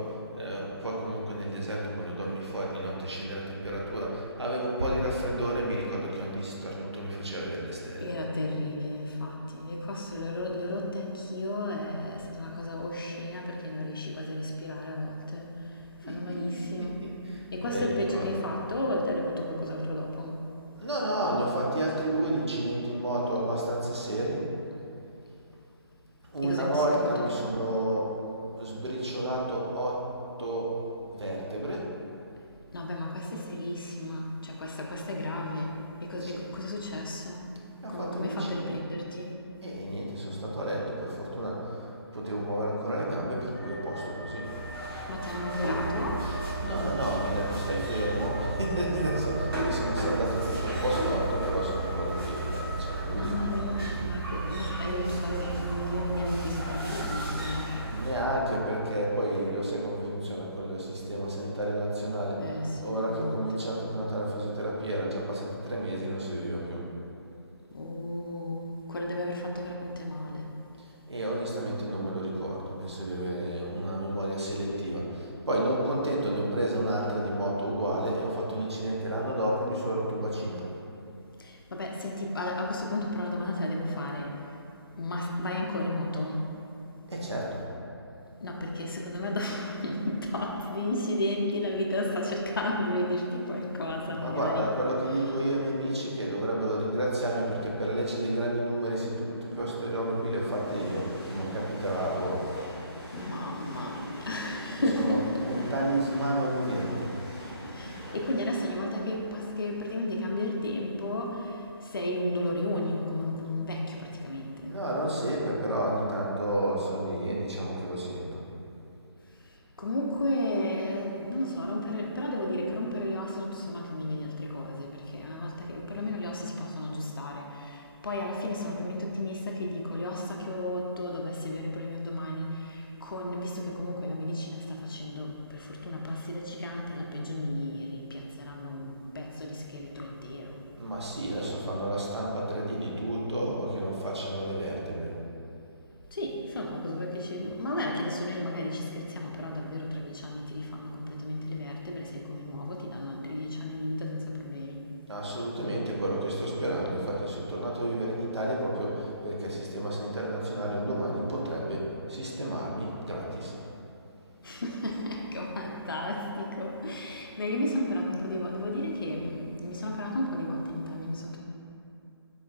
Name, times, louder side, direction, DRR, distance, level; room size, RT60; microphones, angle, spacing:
voice 1, 0.0-8.1 16.0-18.5 20.8-24.4 26.3-28.2 28.6-30.1 30.4-30.7 31.1-31.9 36.2-36.5 37.8-38.8 39.6-44.5 46.6-53.4 57.9-66.9 71.1-80.6 87.1-87.6 94.0-102.5 104.7-107.1 107.8-108.2 114.7-118.4 140.8-145.2 155.1-163.5, right 1 dB, 80° right, -3 dB, 0.6 m, -31 dB
voice 2, 8.0-17.0 17.5-20.4 20.7-20.8 26.4-27.3 32.7-37.5 37.9-39.3 45.1-46.3 53.1-57.8 62.4-63.7 66.6-66.7 67.7-70.5 81.4-84.4 85.0-86.5 88.4-94.7 103.1-105.7 107.7-114.8 119.8-140.6 146.1-154.9 164.3-171.4, left 1 dB, 55° left, 0 dB, 0.4 m, -33 dB
sound 1, 43.5-53.5, right 1 dB, 15° right, 0.8 m, -40 dB
sound 2, 44.4-58.1, right 2 dB, 60° right, 1.2 m, -34 dB
Train, 98.3-113.0 113.6-113.7, equal, 15° left, 0.7 m, -46 dB
3.7 x 2.1 x 2.4 m, 2.7 s
figure-of-eight pair, 150°, 14 cm